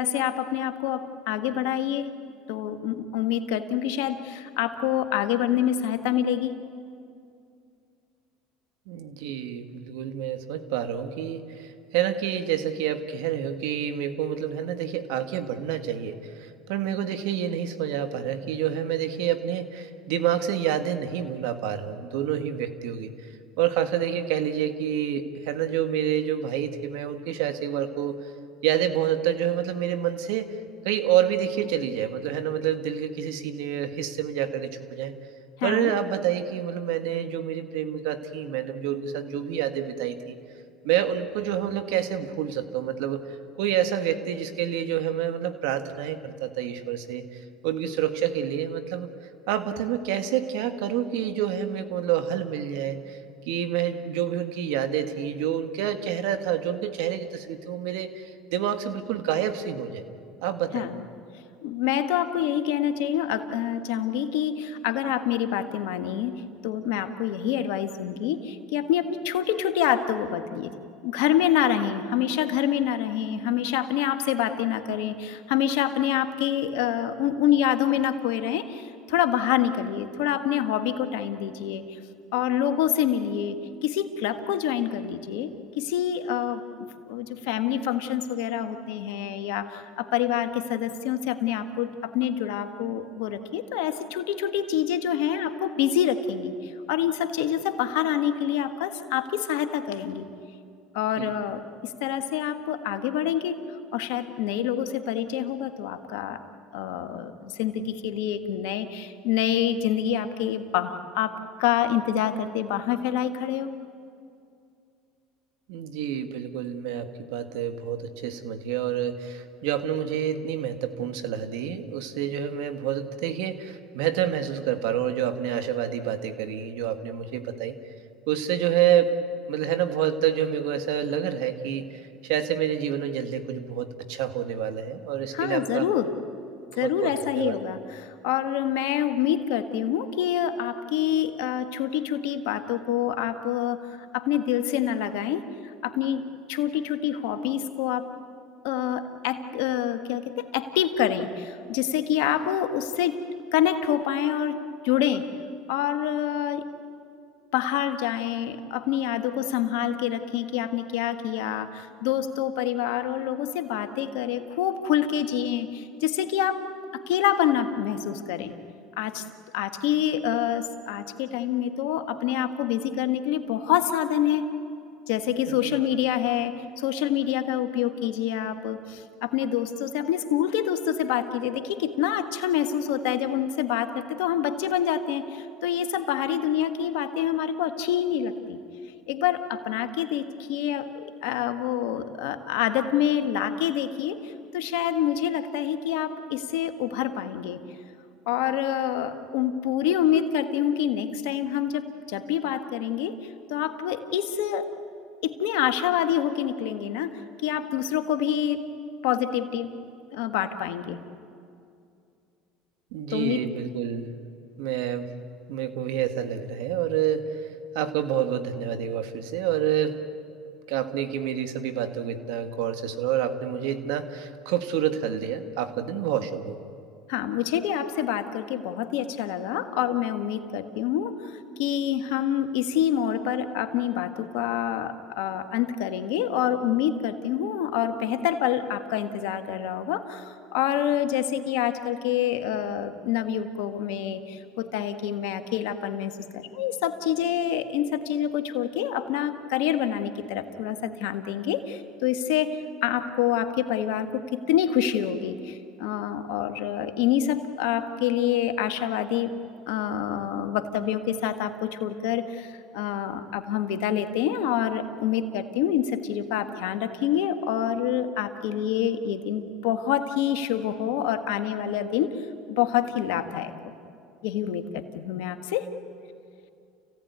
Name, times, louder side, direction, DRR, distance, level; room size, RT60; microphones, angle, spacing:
voice 1, 0.0-2.1 2.5-6.5 35.6-35.9 60.7-61.0 61.6-70.7 71.0-81.8 82.3-83.6 83.8-85.5 85.8-86.6 87.1-100.3 100.9-103.6 103.9-106.4 106.7-113.7 135.3-136.1 136.8-143.8 144.1-145.4 145.8-148.1 148.6-153.2 153.5-155.2 155.7-156.6 157.5-166.7 166.9-168.5 169.0-169.2 169.5-174.5 175.1-188.6 189.1-197.6 198.3-203.2 203.5-204.7 205.2-208.6 209.0-209.7 210.1-211.0 213.1-213.5 227.1-231.3 231.6-259.3 259.7-272.1 272.5-273.7 274.2-275.7, left 10 dB, 80° left, 8 dB, 1.5 m, -26 dB
voice 2, 8.9-23.1 23.6-28.2 28.6-30.5 30.8-35.1 35.6-40.4 40.8-43.2 43.6-49.1 49.5-53.2 53.4-60.0 60.4-60.9 101.2-101.3 115.7-127.8 128.3-129.1 129.5-131.8 132.2-135.9 136.7-137.6 175.4-175.8 212.9-214.1 214.6-215.1 215.5-220.0 220.7-226.6, right 10 dB, 75° right, 9 dB, 1.7 m, -28 dB
29.0 x 16.5 x 9.5 m, 2.4 s
supercardioid pair, 90°, 0 cm